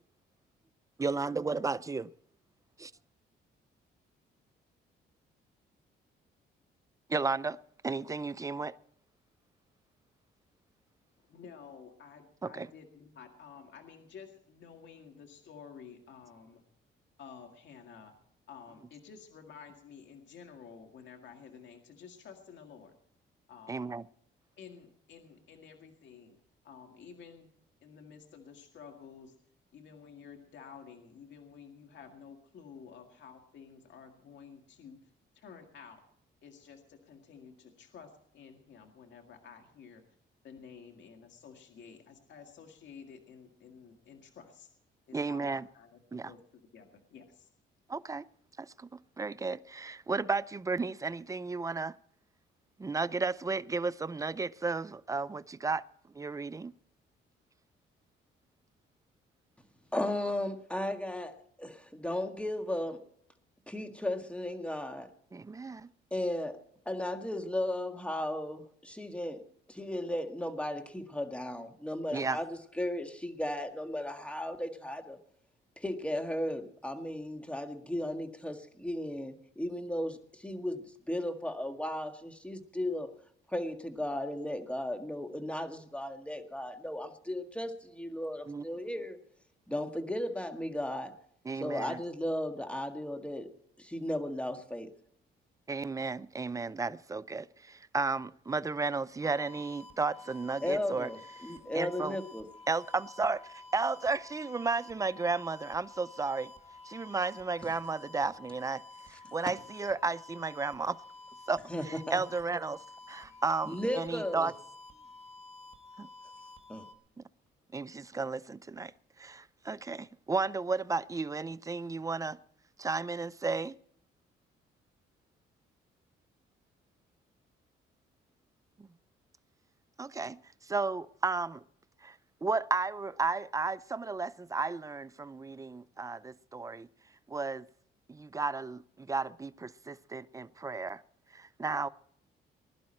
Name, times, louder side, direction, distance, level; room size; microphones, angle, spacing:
voice 1, 1.0-2.1 2.8-2.9 7.1-7.6 7.8-8.7 12.4-12.7 23.7-24.0 45.1-45.7 46.1-46.3 47.9-48.2 48.6-48.9 49.2-51.9 52.8-55.8 56.1-56.7 65.3-65.9 72.1-72.4 88.5-88.6 91.5-92.0 95.7-101.1 101.7-102.2 102.7-106.5 106.9-108.8 109.1-111.0 111.5-112.8 113.1-114.5 116.0-116.1 117.7-118.9 119.2-122.4 122.8-123.8 128.8-128.9 130.0-131.6 132.0-132.2 132.4-136.9 137.3-137.7 138.1-141.0 141.3-141.9, right 4 dB, 15° right, 0.5 m, -33 dB
voice 2, 11.3-16.6 17.2-18.2 18.5-22.9 23.5-24.0 24.6-26.4 26.6-27.5 27.8-29.3 29.7-35.1 35.3-36.0 36.4-40.0 40.4-44.7 45.1-47.5, left 6 dB, 65° left, 2.0 m, -52 dB
voice 3, 59.9-63.0 63.7-65.1 66.1-66.6 66.9-69.4 69.7-75.2 75.8-83.1 83.5-89.2 89.7-91.1 91.6-93.5 93.8-94.9 100.6-102.5 111.7-112.2 113.7-114.5 116.7-116.9, left 1 dB, 5° left, 1.8 m, -35 dB
sound 1, 99.2-116.9, left 3 dB, 30° left, 1.9 m, -51 dB
20.5 x 11.5 x 4.4 m
cardioid pair, 90°, 20 cm